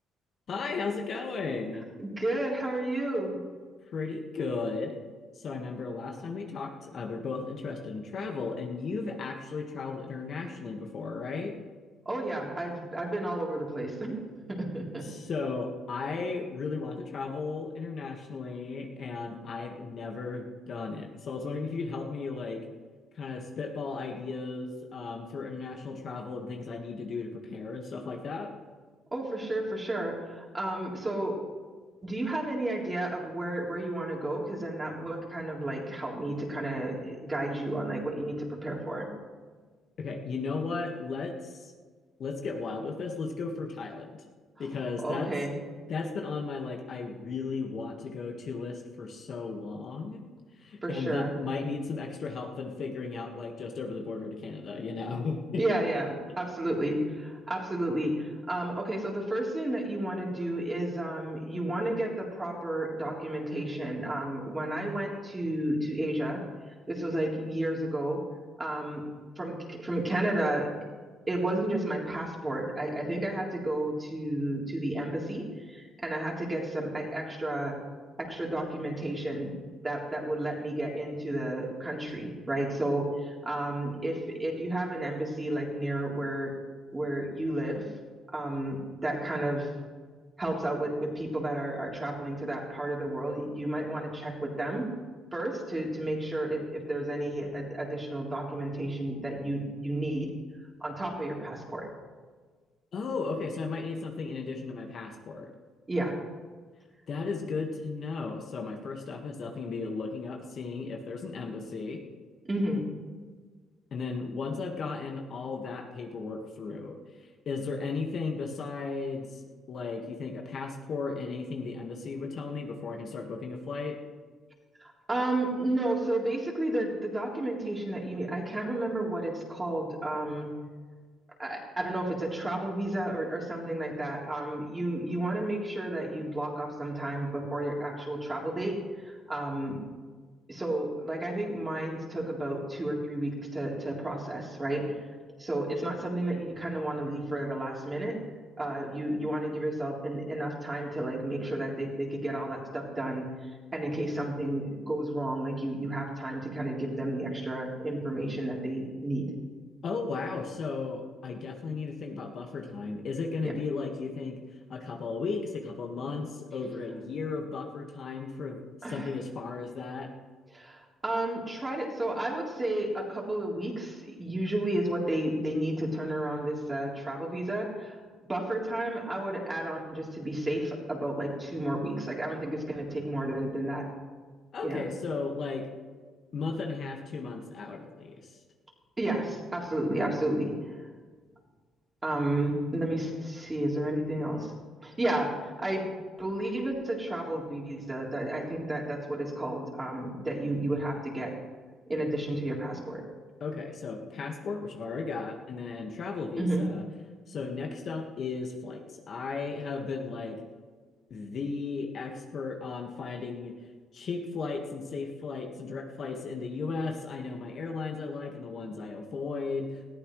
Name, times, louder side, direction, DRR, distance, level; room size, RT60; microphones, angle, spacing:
voice 1, 0.5-1.9 3.9-5.0 5.4-11.6 15.0-22.7 23.1-28.5 40.0-41.7 42.2-44.1 44.6-45.3 45.9-50.2 50.6-55.6 102.9-105.5 107.1-112.0 113.9-117.0 117.5-119.4 119.7-124.0 159.8-164.4 164.7-170.1 184.5-185.7 186.3-188.4 203.4-206.8 207.3-210.4 211.1-213.5 213.9-219.8, left 4 dB, 55° left, 2 dB, 1.7 m, -35 dB
voice 2, 2.0-3.4 12.1-14.2 14.5-15.1 29.1-31.4 32.0-39.1 45.0-45.5 50.8-51.3 55.6-66.4 66.9-68.2 68.6-69.0 69.4-70.7 71.3-77.8 78.2-79.5 79.8-86.5 86.9-87.9 88.3-89.7 90.4-94.9 95.3-100.3 100.8-101.9 105.9-106.1 112.4-112.8 124.8-130.5 131.4-139.8 140.5-145.1 145.4-148.2 148.6-159.3 163.4-163.5 168.8-169.1 170.5-178.0 178.3-183.9 184.6-184.9 189.0-190.8 192.0-194.5 194.8-195.9 196.2-201.4 201.9-203.1 206.4-206.7, right 1 dB, 20° right, -2 dB, 3.7 m, -32 dB
20.0 x 14.5 x 3.3 m, 1.5 s
cardioid pair, 100°, 0 cm